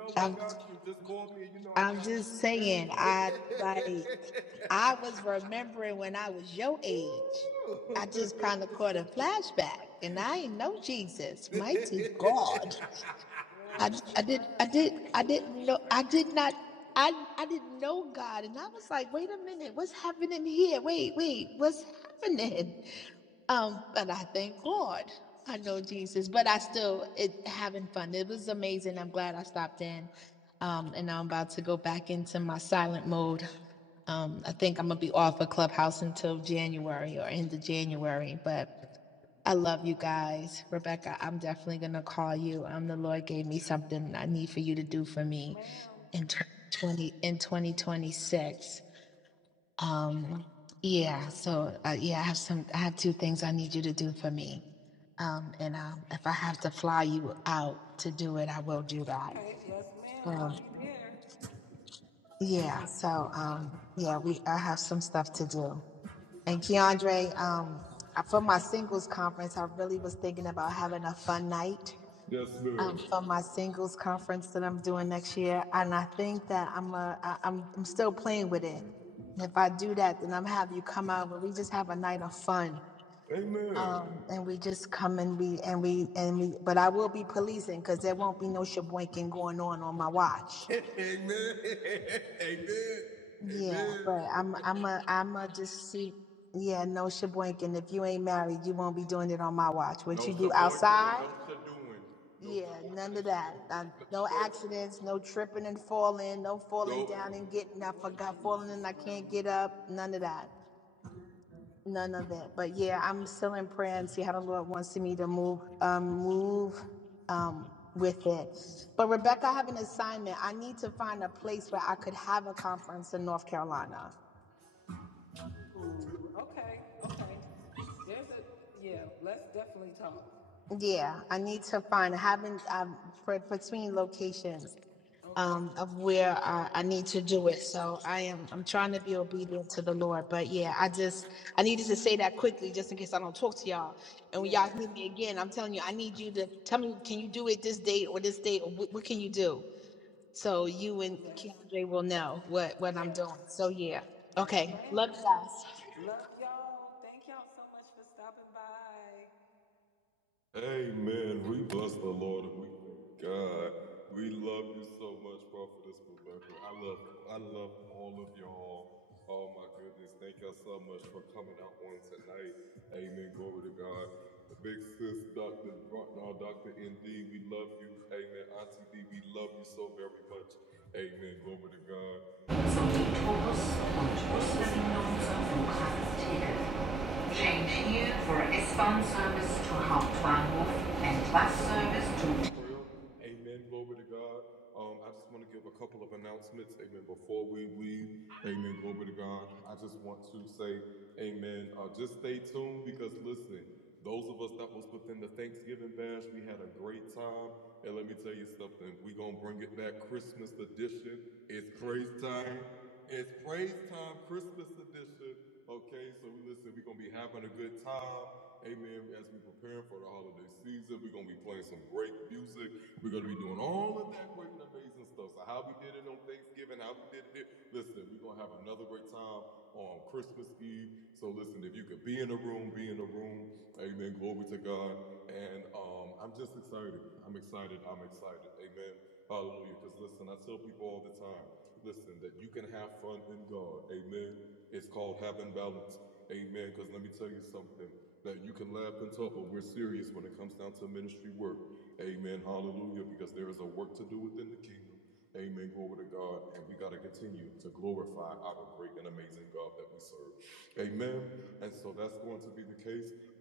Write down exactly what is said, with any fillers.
I'm Just call me, you know. I'm just saying, I like I was remembering when I was your age. I just kind of caught a flashback, and I ain't know Jesus, mighty God. I, I did I did I didn't know I did not I I didn't know God, and I was like, wait a minute, what's happening here? Wait, wait, what's happening? Um, but I thank God I know Jesus, but I still it having fun. It was amazing. I'm glad I stopped in. Um, and now I'm about to go back into my silent mode. Um, I think I'm gonna be off of Clubhouse until January or end of January, but I love you guys. Rebecca, I'm definitely gonna call you. Um, the Lord gave me something I need for you to do for me in twenty in twenty twenty-six. Um, yeah, so uh, yeah, I have some. I have two things I need you to do for me. Um, and um, if I have to fly you out to do it, I will do that. Okay, yes, ma'am. Um, I'll be there. Yeah, so um, yeah, we I have some stuff to do. And Keandre, um, for my singles conference, I really was thinking about having a fun night. Yes, ma'am. Um, for my singles conference that I'm doing next year, and I think that I'm a, I, I'm I'm still playing with it. And if I do that, then I'm have you come out, and we just have a night of fun. Amen. Um, and we just come and we and we and we, but I will be policing because there won't be no shaboinking going on on my watch. Amen. Amen. Yeah, but I'm I'm a I'm a just see. Yeah, no shaboinking. If you ain't married, you won't be doing it on my watch. What no you do outside? No no yeah, none of that. Uh, no accidents, no tripping and falling, no falling no. down and getting. I forgot falling and I can't get up. None of that. None of it. But yeah, I'm still in prayer and see how the Lord wants me to move, um, move um, with it. But Rebecca, I have an assignment. I need to find a place where I could have a conference in North Carolina. Ooh, okay, okay. There's a yeah. Let's definitely talk. Yeah, I need to find. I haven't um, for, between locations um, of where I, I need to do it. So I am. I'm trying to be obedient to the Lord. But yeah, I just I needed to say that quickly, just in case I don't talk to y'all. And when y'all meet me again, I'm telling you, I need you to tell me. Can you do it this date or this date? Or what, what can you do? So you and Keandre will know what what I'm doing. So yeah. Okay. Love you guys. Love y'all. Thank y'all so much for stopping by. Amen. We bless the Lord and we thank God. We love you so much, Prophetess Rebecca. I love I love all of y'all. Oh my goodness. Thank y'all so much for coming out on tonight. Amen. Glory to God. The big sis, Doctor No, Doctor N D, we love you. Amen. Auntie D, we love you so very much. Amen. Glory to God. Change here for eastbound service to Hauptbahnhof and bus service to... Amen, glory to God. Um, I just want to give a couple of announcements, amen, before we leave. Amen, glory to God. I just want to say, amen, uh, just stay tuned because, listen, those of us that was within the Thanksgiving bash, we had a great time. And let me tell you something, we going to bring it back Christmas edition. It's praise time. It's praise time, Christmas edition. Okay, so we listen, we're going to be having a good time. Amen. As we prepare for the holiday season, we're going to be playing some great music. We're going to be doing all of that great and amazing stuff. So how we did it on Thanksgiving, how we did it, listen, we're going to have another great time on Christmas Eve. So listen, if you could be in the room, be in the room. Amen. Glory to God. And um, I'm just excited. I'm excited. I'm excited. Amen. Hallelujah. Because listen, I tell people all the time, listen, that you can have fun in God. Amen. It's called having balance. Amen. Because let me tell you something, that you can laugh and talk, but we're serious when it comes down to ministry work. Amen. Hallelujah. Because there is a work to do within the kingdom. Amen. Glory to God. And we got to continue to glorify our great and amazing God that we serve. Amen. And so that's going to be the case.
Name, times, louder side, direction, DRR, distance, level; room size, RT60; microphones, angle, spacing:
voice 1, 0.0-2.1 2.5-2.7 3.0-4.9 6.0-6.1 6.9-8.8 10.0-10.3 11.5-13.8 60.2-60.9 61.4-62.8 63.1-63.3 63.7-64.4 65.3-65.4 66.0-66.7 67.8-68.4 70.0-70.8 72.0-73.1 74.1-74.2 75.3-75.4 77.9-78.0 78.7-79.4 81.0-81.2 81.6-81.7 83.3-84.0 87.9-88.1 88.4-88.6 89.1-89.5 90.7-93.1 93.5-94.1 94.4-94.6 100.1-102.1 102.4-103.2 104.3-104.5 106.8-107.1 108.1-108.5 109.2-109.4 110.2-110.3 111.0-111.3 111.5-112.3 112.8-112.9 114.0-114.1 116.8-116.9 117.4-117.5 118.0-118.1 118.7-118.9 120.8-121.8 123.7-123.8 124.5-126.3 127.0-127.2 127.7-128.1 130.7-130.8 160.5-163.7 164.1-168.8 169.3-174.1 174.6-180.5 180.7-182.2 182.6-190.8 191.2-192.9 193.2-194.4 194.7-200.8 201.2-203.6 204.0-207.5 207.8-211.2 211.5-212.6 213.1-215.4 215.7-218.3 218.6-229.4 229.7-230.9 231.2-233.4 233.8-235.0 235.3-239.0 239.3-241.5 241.8-244.4 244.7-245.8 246.3-247.9 248.2-251.6 252.0-255.0 255.3-263.1, right 4 dB, 40° right, 9 dB, 1.5 m, -43 dB
voice 2, 1.8-3.3 3.6-4.0 4.7-7.4 7.9-12.7 13.8-16.5 17.0-21.9 22.2-23.1 23.5-25.2 25.5-30.3 30.6-33.6 34.1-38.7 39.4-45.8 46.1-46.5 46.7-49.0 49.8-50.4 50.8-54.6 55.2-59.4 60.3-60.6 62.4-65.8 66.5-67.8 68.1-72.0 72.8-78.8 79.4-82.8 83.8-90.7 93.4-96.1 96.5-101.3 102.4-110.5 111.9-116.9 117.3-117.7 117.9-124.1 130.7-133.0 133.3-134.7 135.4-149.6 150.4-154.1 154.4-156.1, left 5 dB, 15° left, 11 dB, 0.6 m, -33 dB
voice 3, 13.5-16.5 45.2-46.1 59.3-61.2 107.8-109.3 125.5-127.4 128.1-128.5 128.7-130.2 135.2-135.6 144.3-144.7 151.1-151.6 152.9-153.3 154.3-155.1 155.9-159.3, left 7 dB, 60° left, 11 dB, 0.7 m, -45 dB
sound 1, 182.5-192.5, right 3 dB, 15° right, 0.8 m, -31 dB
25.0 x 17.5 x 7.9 m, 2.6 s
figure-of-eight pair, 90°, 0 cm